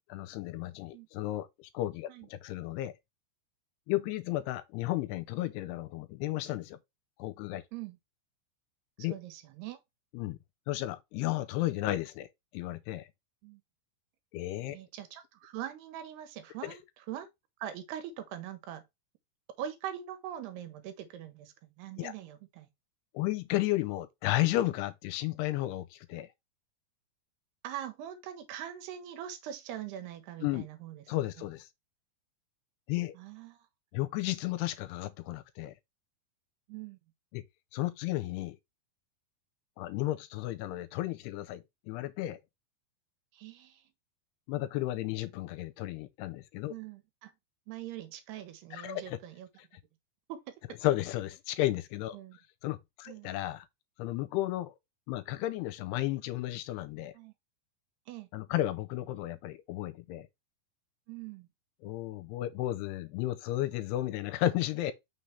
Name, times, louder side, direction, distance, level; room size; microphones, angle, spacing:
voice 1, 0.1-2.9 3.9-6.8 7.2-7.6 9.0-9.2 10.1-10.4 10.7-12.3 12.5-13.1 14.3-14.8 16.6-16.8 22.0-22.1 23.1-26.3 30.4-30.7 31.1-31.7 32.9-33.2 33.9-35.7 37.3-37.4 37.7-38.6 39.8-42.4 44.5-46.7 48.7-49.2 50.8-52.2 52.6-53.7 54.0-54.8 55.1-57.1 58.3-60.3 61.8-64.9, left 15 dB, 85° left, 2.7 m, -33 dB
voice 2, 9.1-9.8 13.4-13.6 14.7-16.8 17.1-17.3 17.6-18.8 19.6-22.7 27.6-31.0 33.2-33.6 36.7-37.0 43.3-43.8 46.7-47.3 47.7-49.5 50.3-50.5 52.1-52.4 53.1-53.3 57.1-57.3 58.1-58.3 61.1-61.5, right 11 dB, 80° right, 2.8 m, -42 dB
6.2 x 3.3 x 5.6 m
omnidirectional pair, 4.8 m